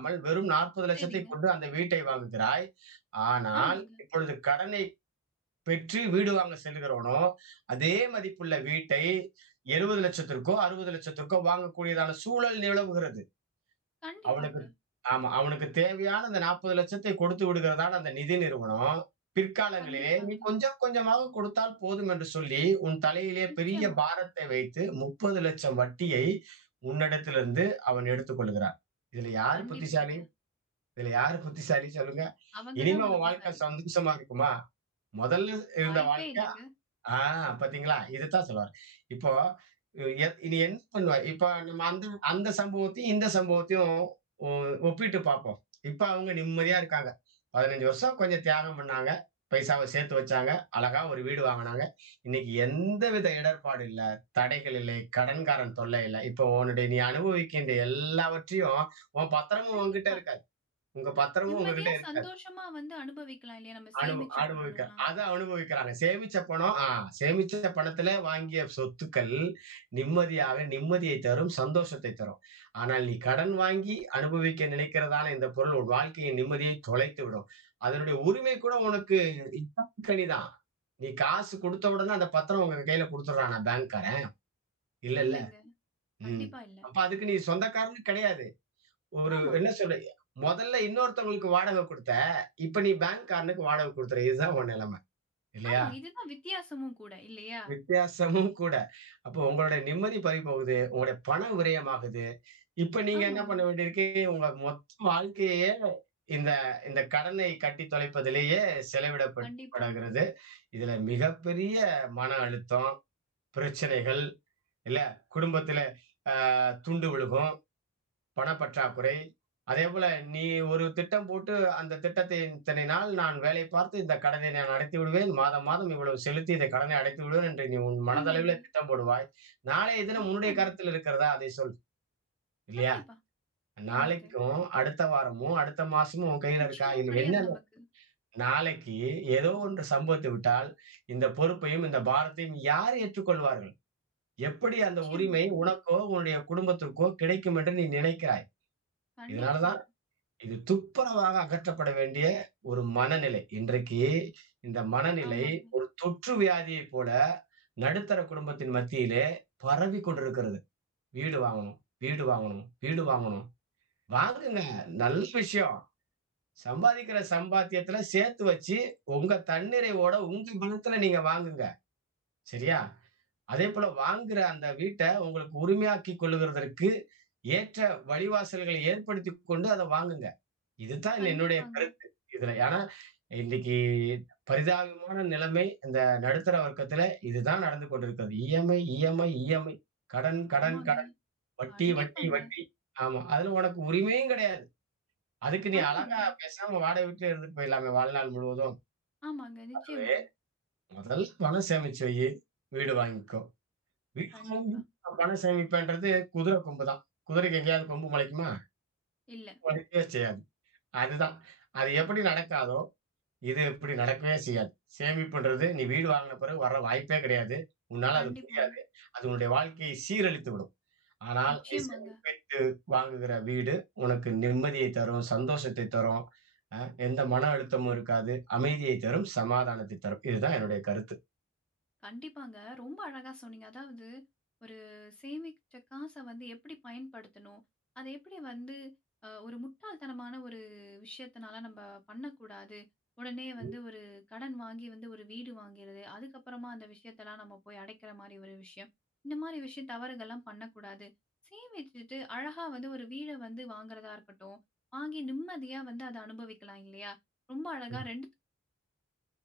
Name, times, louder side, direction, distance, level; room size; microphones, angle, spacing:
voice 1, 0.0-3.8 4.1-4.9 5.7-9.3 9.7-13.2 14.2-14.7 15.0-19.0 19.4-26.6 26.8-28.7 29.1-30.2 31.0-32.3 32.8-34.6 35.1-36.5 37.0-39.6 39.9-44.1 44.4-45.6 45.8-47.1 47.5-49.2 49.5-60.4 60.9-62.2 63.9-77.4 77.8-80.6 81.0-84.3 85.0-85.5 86.2-86.5 86.9-88.5 89.1-95.0 95.5-95.9 97.7-102.4 102.8-106.0 106.3-113.0 113.5-114.3 114.9-116.0 116.3-117.6 118.4-119.3 119.7-131.7 132.7-133.0 133.8-137.6 138.3-143.7 144.4-148.4 149.3-149.8 150.4-154.3 154.6-157.4 157.8-160.6 161.1-161.8 162.0-163.5 164.1-165.8 166.6-171.7 172.5-172.9 173.5-177.0 177.4-180.3 180.8-181.9 182.3-189.8 190.1-191.0 191.6-192.6 193.0-194.7 195.4-198.8 199.9-200.2 200.9-202.4 202.7-203.5 204.2-207.0 207.3-208.6 209.6-210.4 210.9-212.9 213.4-214.7 214.9-217.6 217.9-218.7 219.1-220.7 221.2-221.8 222.3-226.3 226.7-231.2 243.6-243.7, right 6 dB, 75° right, 0.5 m, -29 dB
voice 2, 0.9-1.4 3.5-4.0 14.0-14.7 19.8-20.5 23.5-24.0 29.5-30.2 32.5-33.6 35.8-36.7 59.7-60.2 61.5-65.1 85.2-85.7 86.2-86.9 89.3-89.6 95.6-97.8 103.1-103.6 109.4-110.2 128.1-128.6 130.2-130.7 132.8-133.2 133.9-134.3 136.6-137.9 145.1-145.4 149.2-149.8 155.2-155.7 181.2-181.9 190.5-191.1 191.7-192.5 195.7-196.3 199.2-200.2 204.3-204.8 209.3-209.6 218.1-218.7 221.5-222.2 232.0-234.2 234.6-237.6 238.0-238.9 239.2-242.8 243.2-248.9 249.2-251.1 251.5-254.6 254.9-257.2 257.5-258.3, left 1 dB, 5° left, 0.5 m, -44 dB
2.3 x 2.1 x 2.9 m
head